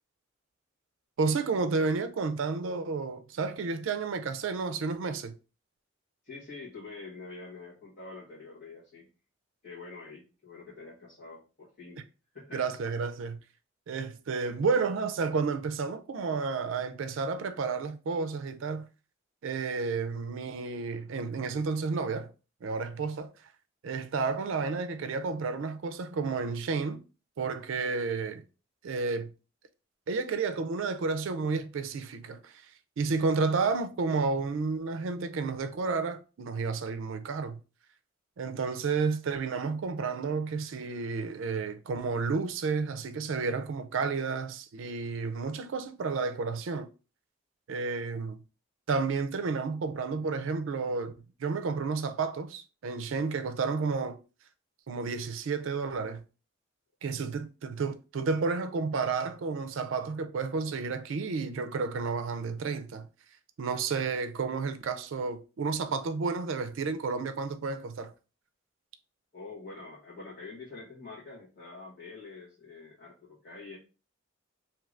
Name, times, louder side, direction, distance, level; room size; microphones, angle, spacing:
voice 1, 1.2-5.3 12.5-13.4 13.9-18.9 19.4-22.3 22.6-23.3 23.8-27.0 27.4-28.4 28.8-29.3 30.1-32.7 33.0-37.6 38.4-46.9 47.7-48.4 48.9-51.1 51.4-54.2 54.9-56.2 57.0-63.1 63.6-68.1, right 4 dB, 75° right, 0.4 m, -31 dB
voice 2, 6.2-9.1 9.6-12.0 12.3-12.6 69.3-73.8, left 3 dB, 50° left, 1.2 m, -46 dB
2.7 x 2.5 x 3.2 m
head